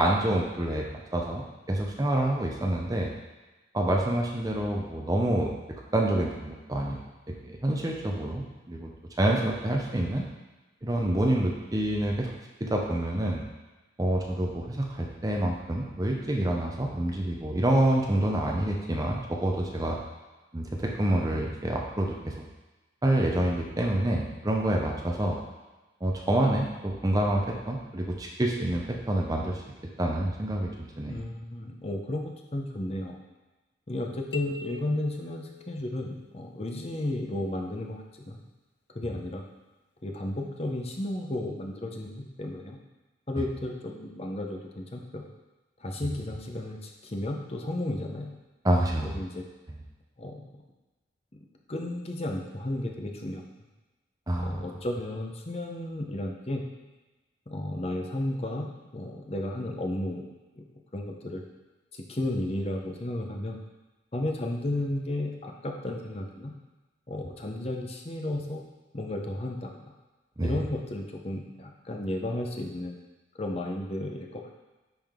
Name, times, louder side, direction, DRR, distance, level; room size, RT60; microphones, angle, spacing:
voice 1, 0.0-1.4 1.7-3.1 3.7-5.5 5.9-7.0 7.3-8.9 9.2-10.2 10.8-12.3 12.6-13.4 14.0-20.0 20.5-22.4 23.0-25.4 26.0-29.6 30.0-31.2 43.4-43.5 48.6-49.1 54.3-54.7 70.4-70.5, right 1 dB, 20° right, 0 dB, 0.6 m, -27 dB
voice 2, 31.0-33.2 33.9-38.4 38.9-39.4 40.0-42.8 43.3-45.2 45.8-48.3 49.0-49.4 50.2-50.6 51.7-53.4 54.4-56.6 57.5-60.3 60.6-60.7 60.9-61.4 61.9-63.6 64.1-66.5 67.1-68.7 68.9-69.7 70.4-73.0 73.4-74.4, left 1 dB, 35° left, 1 dB, 0.7 m, -33 dB
sound 1, 34.3-36.3, left 5 dB, 65° left, 0.5 m, -40 dB
10.5 x 3.6 x 3.6 m, 1.1 s
head